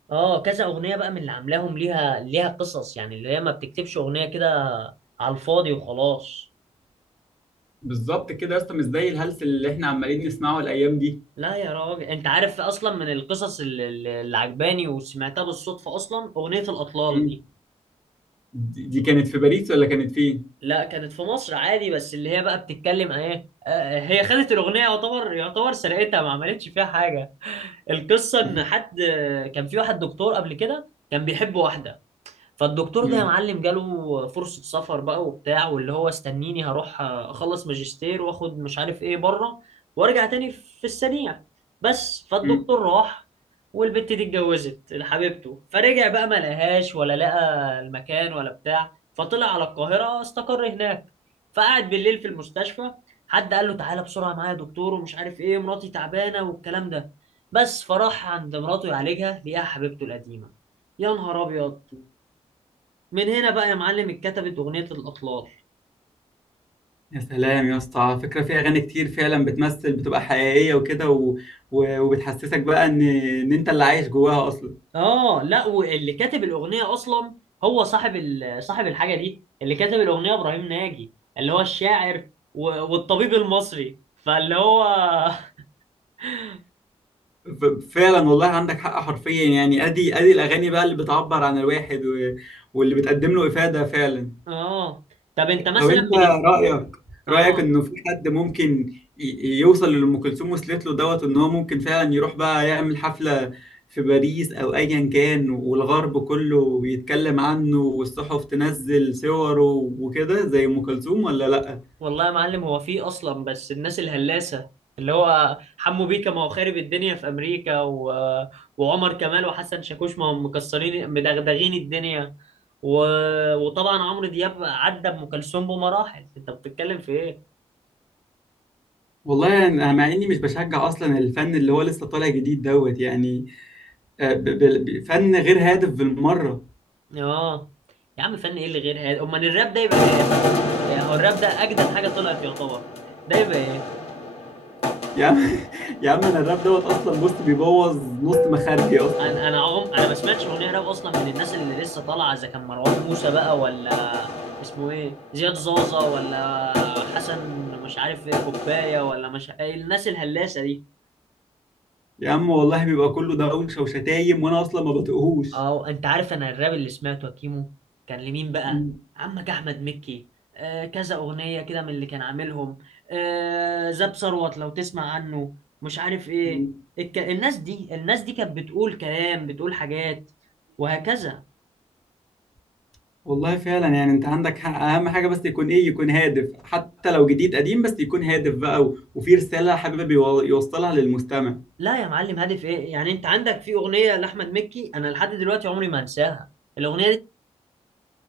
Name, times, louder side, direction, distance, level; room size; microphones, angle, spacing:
voice 1, 0.1-4.9 5.2-6.5 11.4-17.4 20.6-30.8 31.1-32.0 32.6-39.6 40.0-41.4 41.8-43.2 43.7-48.9 49.2-51.0 51.6-53.0 53.3-57.1 57.5-60.5 61.0-61.8 63.1-65.5 74.9-77.3 77.6-81.1 81.4-82.2 82.5-83.9 84.3-85.5 86.2-86.6 94.5-95.0 95.4-96.3 97.3-97.6 112.0-114.7 115.0-122.3 122.8-127.3 137.1-137.6 138.2-140.5 140.9-142.8 143.3-143.8 149.2-154.3 154.6-160.8 165.5-167.7 168.1-168.8 169.2-170.2 170.6-172.8 173.1-175.5 175.8-176.6 177.0-180.2 180.8-181.4 191.8-196.5 196.8-197.2, right 6 dB, 75° right, 0.4 m, -24 dB
voice 2, 7.8-11.1 17.1-17.3 18.5-20.4 28.4-28.6 33.0-33.2 42.4-42.6 67.1-74.7 87.5-94.3 95.8-96.9 97.3-98.9 99.2-111.8 129.2-133.8 134.2-136.6 145.1-149.4 162.2-165.6 168.7-168.9 176.5-176.7 183.3-191.5, equal, ahead, 0.8 m, -20 dB
sound 1, 139.7-148.4 148.7-155.3 155.6-159.1, left 1 dB, 60° left, 1.0 m, -27 dB
sound 2, 148.3-153.0, left 2 dB, 30° right, 0.6 m, -28 dB
2.0 x 2.0 x 3.0 m
wide cardioid pair, 115°, 12 cm